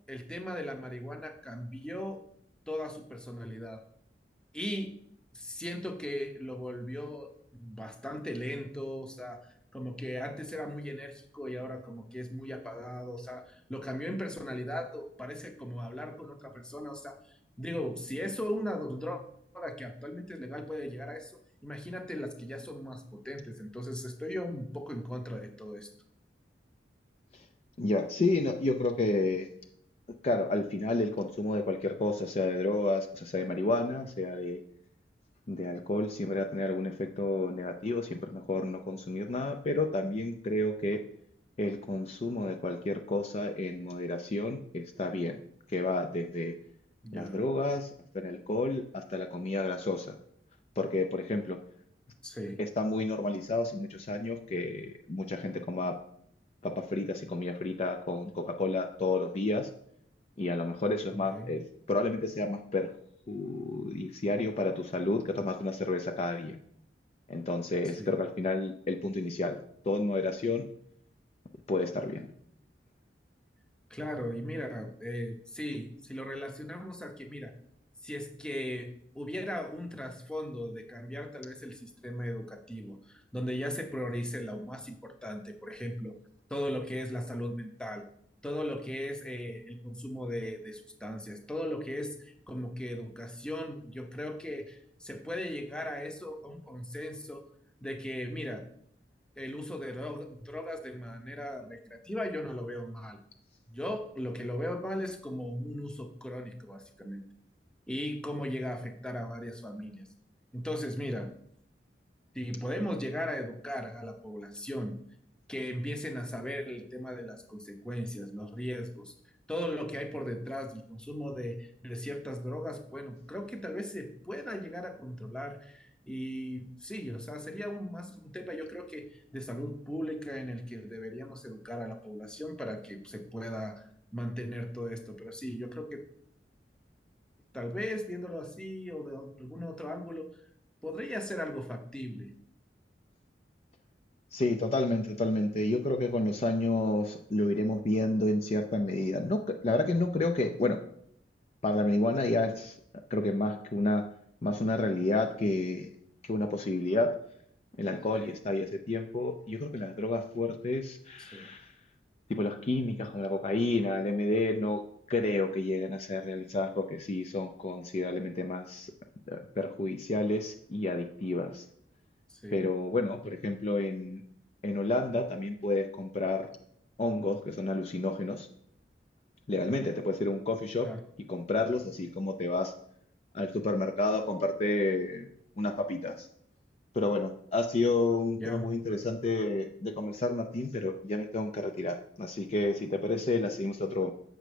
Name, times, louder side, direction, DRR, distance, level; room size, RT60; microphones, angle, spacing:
voice 1, 0.1-2.2 2.7-3.8 4.5-4.9 5.3-19.2 19.5-21.3 21.6-25.9 47.0-47.4 52.2-52.6 61.3-61.5 68.0-68.2 73.9-77.5 78.0-86.1 86.5-88.0 88.4-97.4 97.8-98.7 99.4-103.2 103.7-107.3 107.9-110.0 110.5-111.3 112.3-115.0 115.5-119.1 119.5-136.0 137.5-140.3 140.8-142.3 158.1-158.3 161.2-161.5 172.3-172.6 180.8-181.0 188.3-188.7, equal, 5° left, 5 dB, 0.7 m, -38 dB
voice 2, 27.8-29.5 30.2-34.6 35.5-41.0 41.6-45.4 45.7-46.5 47.1-47.9 48.1-50.1 50.8-51.6 52.6-56.0 56.6-59.7 60.4-61.6 61.9-62.9 63.3-66.6 67.3-69.6 69.8-70.6 71.7-72.3 144.3-150.8 151.6-152.8 153.1-154.1 154.4-155.9 156.2-157.1 157.8-161.7 162.3-164.8 165.1-168.9 169.3-171.6 172.5-174.2 174.6-176.5 177.0-178.5 179.5-180.9 181.3-182.7 183.3-185.3 185.6-186.3 186.9-194.1, left 2 dB, 35° left, 5 dB, 0.4 m, -30 dB
7.8 x 6.2 x 3.3 m, 0.67 s
head